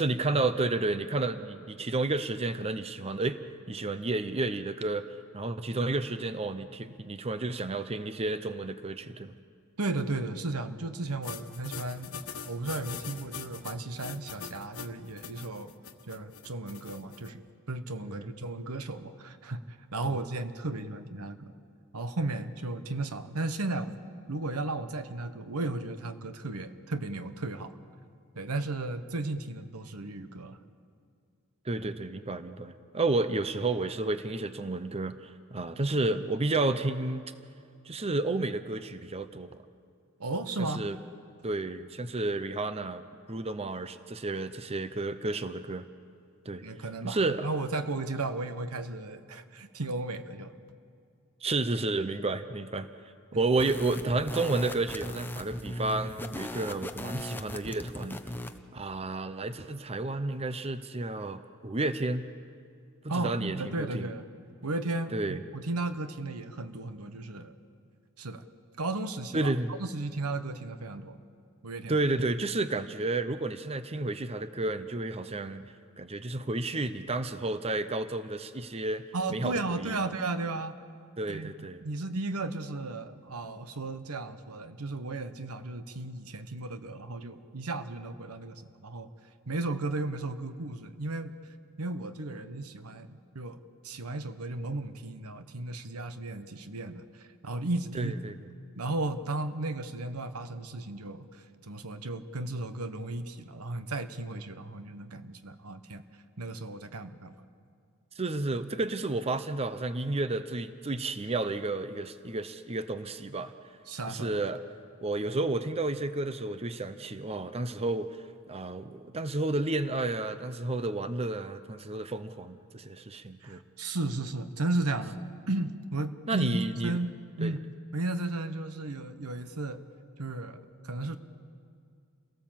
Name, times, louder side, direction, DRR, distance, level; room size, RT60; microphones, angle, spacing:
voice 1, 0.0-3.4 3.7-5.0 5.3-9.3 18.0-18.3 31.7-37.2 37.9-39.6 40.7-41.0 41.4-45.9 46.5-46.6 47.0-47.5 51.4-52.9 53.3-58.2 58.7-62.3 63.0-64.1 65.1-65.4 69.3-69.7 71.9-79.0 79.3-80.1 81.2-81.8 97.9-98.3 108.2-113.5 114.1-114.6 115.0-118.1 118.5-123.6 126.3-126.9 127.4-127.5, right 2 dB, 30° right, 11 dB, 0.7 m, -31 dB
voice 2, 9.8-15.7 16.1-17.4 17.7-21.5 21.9-23.9 24.3-27.8 28.3-30.6 40.2-40.8 46.6-50.5 63.1-64.3 64.6-67.5 68.2-68.4 68.8-69.5 69.8-71.2 71.6-72.0 79.1-80.8 81.3-89.1 89.5-91.3 91.8-93.6 93.8-98.1 98.8-106.0 106.4-107.3 113.9-114.3 123.4-126.6 126.8-127.6 127.9-129.8 130.2-130.6 130.8-131.2, right 2 dB, 90° right, 10 dB, 1.2 m, -35 dB
sound 1, 11.2-17.3, left 7 dB, 75° left, 1.3 m, -42 dB
sound 2, 53.5-58.6, left 1 dB, 10° left, 0.9 m, -38 dB
28.5 x 18.0 x 7.5 m, 2.3 s
head